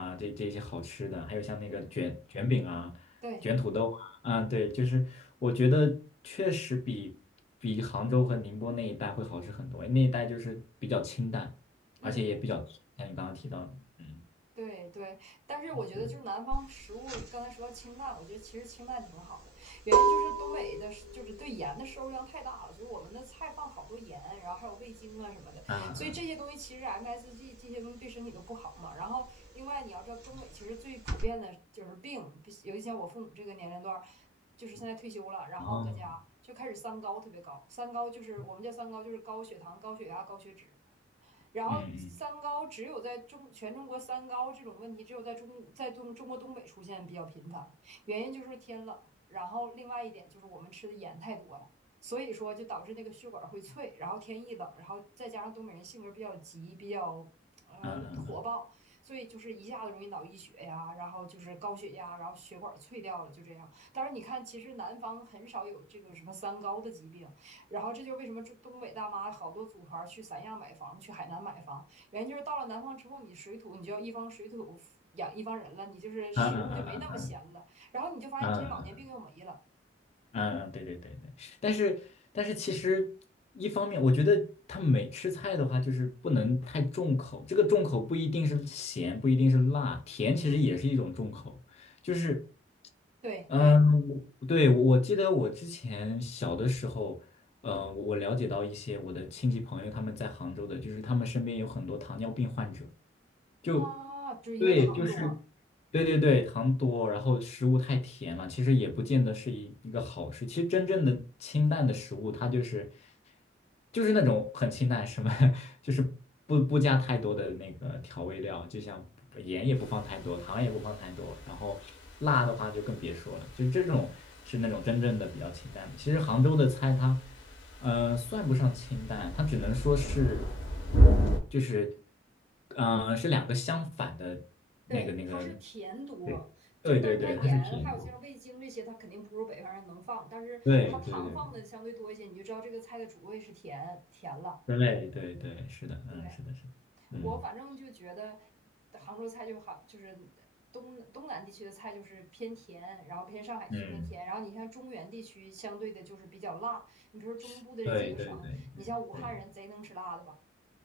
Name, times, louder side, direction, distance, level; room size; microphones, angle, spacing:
voice 1, 0.0-2.9 3.4-6.0 6.2-7.1 7.6-11.5 12.0-12.6 13.0-14.2 25.7-26.1 35.6-35.9 41.7-42.1 57.8-58.3 76.4-77.3 78.4-78.8 80.3-82.0 82.3-83.1 83.5-92.4 93.5-97.2 97.6-102.9 103.6-103.9 104.6-105.3 105.9-112.9 113.9-116.1 116.5-119.0 119.3-121.9 122.2-124.2 124.5-127.2 127.8-130.5 131.5-131.9 132.7-134.4 134.9-135.5 136.3-136.4 136.8-138.0 140.7-141.4 144.7-146.6 147.1-147.4 153.7-154.1 157.9-158.9 159.1-159.2, left 3 dB, 35° left, 0.3 m, -30 dB
voice 2, 12.0-12.4 14.6-34.3 34.6-40.7 41.2-41.9 42.2-49.0 49.3-51.7 52.0-57.3 57.7-74.9 75.1-79.6 93.2-93.8 103.7-105.3 134.9-136.4 136.9-140.7 141.1-144.6 146.1-146.4 147.0-148.5 148.9-150.3 150.7-160.3, right 2 dB, 40° right, 0.4 m, -42 dB
sound 1, 16.5-26.7 27.0-31.2, right 5 dB, 60° right, 0.8 m, -33 dB
sound 2, 119.7-131.4, equal, 90° left, 0.5 m, -32 dB
2.3 x 2.1 x 2.6 m
head